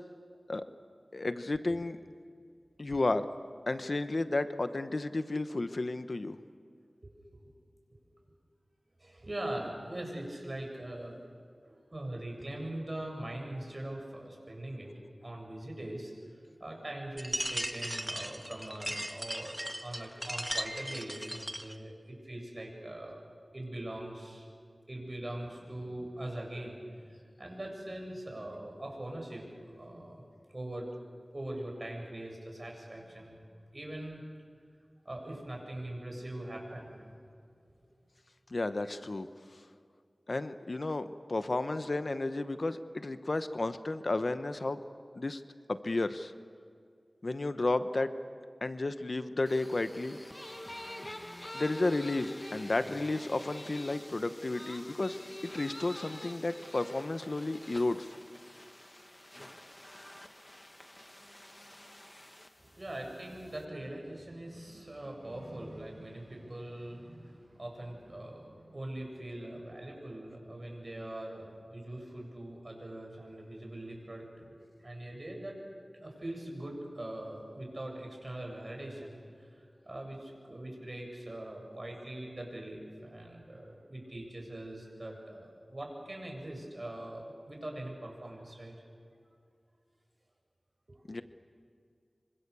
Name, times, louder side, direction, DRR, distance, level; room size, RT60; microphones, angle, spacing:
voice 1, 1.1-2.0 2.8-3.3 3.7-6.4 38.5-39.3 40.3-44.8 45.1-45.4 45.7-46.3 47.2-48.1 48.6-50.2 51.5-58.1 91.1-91.2, left 2 dB, 65° left, 10 dB, 1.0 m, -32 dB
voice 2, 9.0-11.2 11.6-14.9 15.2-19.5 19.8-23.2 23.5-24.5 24.9-30.2 30.5-30.9 31.3-33.4 33.7-34.2 35.0-37.0 62.6-74.5 74.8-75.6 76.0-88.8 90.9-91.0, right 1 dB, 45° right, 1 dB, 7.6 m, -42 dB
sound 1, 17.2-21.7, equal, 5° right, 1.6 m, -37 dB
sound 2, 49.5-63.6, left 1 dB, 25° left, 1.6 m, -47 dB
26.5 x 25.0 x 7.0 m, 2.2 s
wide cardioid pair, 55°, 0 cm